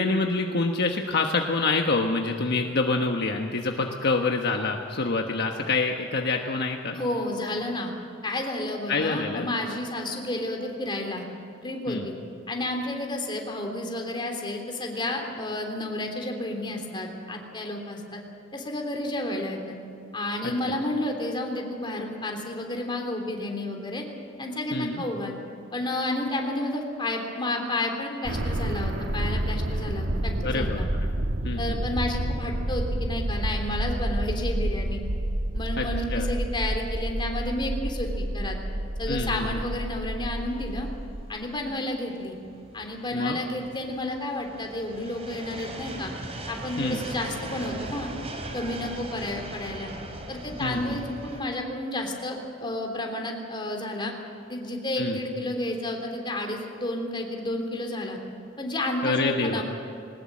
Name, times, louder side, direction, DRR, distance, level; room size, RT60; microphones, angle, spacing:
voice 1, 0.0-7.0 8.9-9.5 11.9-12.1 24.7-25.0 30.4-30.8 31.4-31.8 35.8-36.3 39.1-39.6 43.1-43.4 46.8-47.0 50.6-51.0 55.0-55.2 59.0-59.6, left 3 dB, 60° left, 3 dB, 1.2 m, -26 dB
voice 2, 6.9-7.9 8.2-11.2 11.6-12.1 12.5-18.2 18.5-19.7 20.1-24.0 24.4-25.3 25.7-30.9 31.6-35.0 35.5-38.6 39.0-40.9 41.3-42.3 42.7-46.1 46.5-48.1 48.5-49.9 50.3-54.1 54.5-58.2 58.6-59.6, left 1 dB, 25° left, 2 dB, 3.4 m, -31 dB
sound 1, 28.2-41.3, right 1 dB, 65° right, 1.4 m, -29 dB
sound 2, 40.5-51.4, right 1 dB, 35° right, 2.9 m, -39 dB
21.0 x 19.5 x 7.7 m, 2.8 s
head